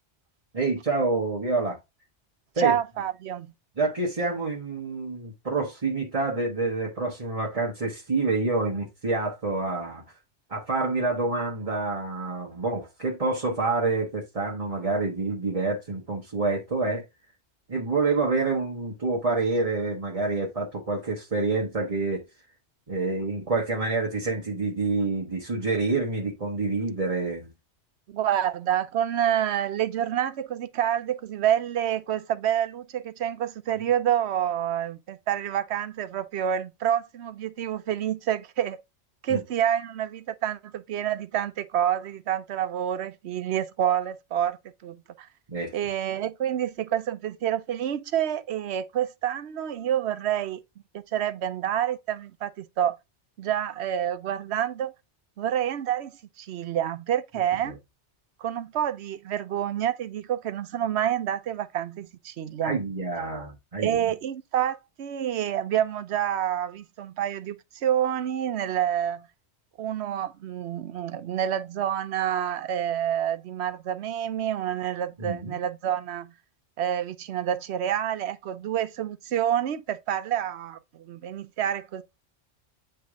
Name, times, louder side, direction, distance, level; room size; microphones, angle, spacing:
voice 1, 0.5-1.8 2.5-2.8 3.8-10.0 10.5-17.0 17.7-22.2 22.9-27.5 39.3-39.4 45.5-45.7 57.6-57.7 62.6-64.0 75.2-75.6, right 3 dB, 30° right, 1.1 m, -27 dB
voice 2, 2.6-3.5 28.1-38.8 39.2-45.3 45.7-50.6 51.1-53.0 53.4-54.9 55.4-56.1 56.4-57.8 58.4-62.8 63.8-69.3 69.8-76.3 76.8-82.0, right 10 dB, 70° right, 0.9 m, -28 dB
8.9 x 3.2 x 3.6 m
omnidirectional pair, 1.2 m